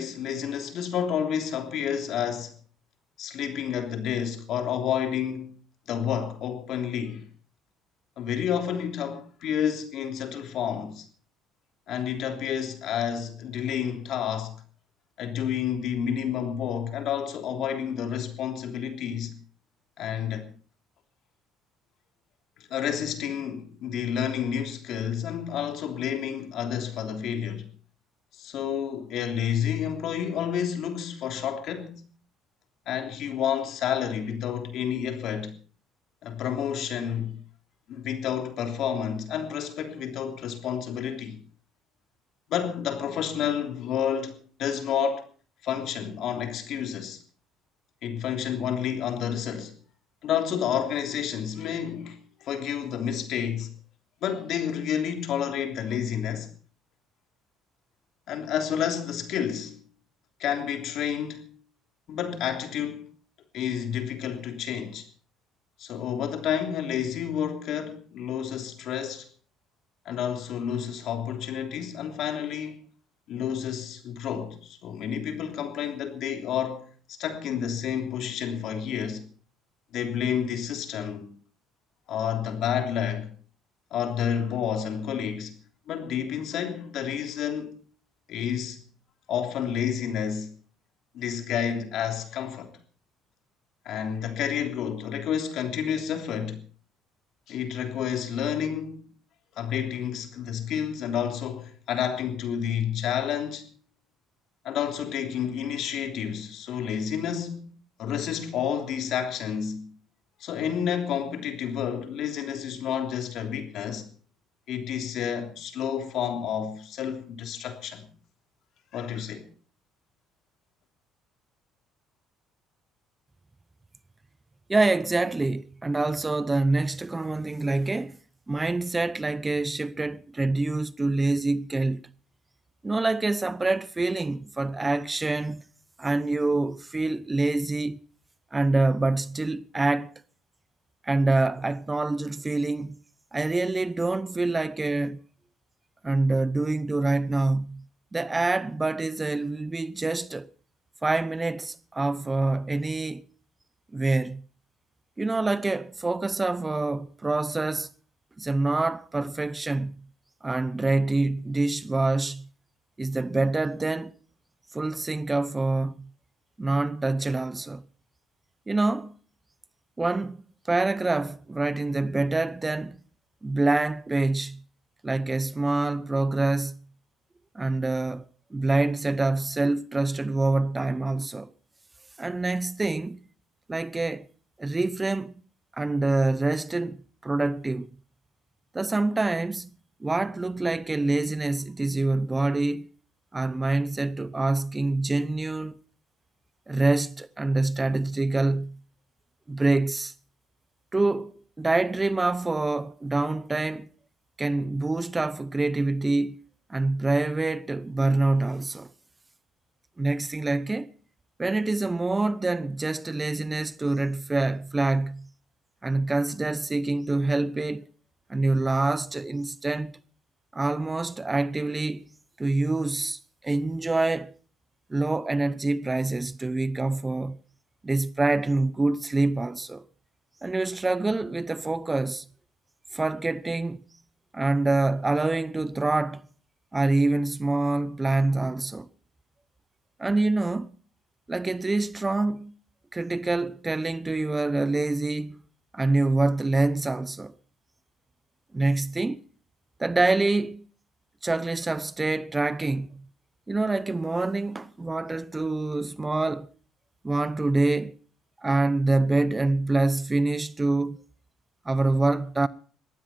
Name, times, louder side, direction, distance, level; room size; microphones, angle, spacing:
voice 1, 0.0-2.5 3.2-5.5 5.9-7.2 8.2-11.0 11.9-14.6 15.2-19.3 20.0-20.5 22.7-27.6 28.4-32.0 32.9-35.5 36.2-37.4 37.9-41.4 42.5-45.2 45.6-47.2 48.0-49.7 50.2-53.7 54.2-56.5 58.3-59.8 60.4-61.5 62.1-63.1 63.5-65.1 65.8-69.3 70.0-72.8 73.3-79.3 79.9-81.3 82.1-83.3 83.9-85.6 85.9-87.8 88.3-88.8 89.3-90.5 91.1-92.7 93.8-96.6 97.5-99.0 99.6-103.6 104.6-107.7 108.0-109.9 110.4-114.1 114.7-118.1 118.9-119.5, left 8 dB, 65° left, 3.2 m, -30 dB
voice 2, 124.7-128.2 128.5-132.0 132.8-135.6 136.0-138.0 138.5-140.1 141.0-143.0 143.3-145.2 146.0-147.8 148.1-150.5 151.0-153.3 153.9-154.4 155.2-157.9 158.4-160.0 160.4-162.5 163.0-164.1 164.7-166.1 166.6-167.8 168.7-169.1 170.0-173.0 173.4-174.6 175.0-176.8 177.5-178.2 178.5-181.5 182.2-183.2 183.7-184.2 184.6-185.3 185.8-187.9 188.7-189.7 190.0-192.9 193.3-195.8 196.7-198.8 199.5-200.1 200.9-201.3 201.6-203.9 204.4-206.4 206.7-208.9 210.0-210.9 211.4-215.3 215.8-217.9 218.3-219.9 220.5-222.1 222.4-224.3 224.9-227.4 227.8-229.8 230.4-232.2 232.9-233.8 234.3-236.2 236.7-238.9 240.0-240.7 241.3-242.5 242.9-245.4 245.7-247.3 248.5-249.2 249.8-250.6 251.2-253.0 253.5-256.5 257.0-258.0 258.4-261.0 261.6-262.5, right 2 dB, 20° right, 0.8 m, -26 dB
20.5 x 15.5 x 4.4 m
supercardioid pair, 85°, 0 cm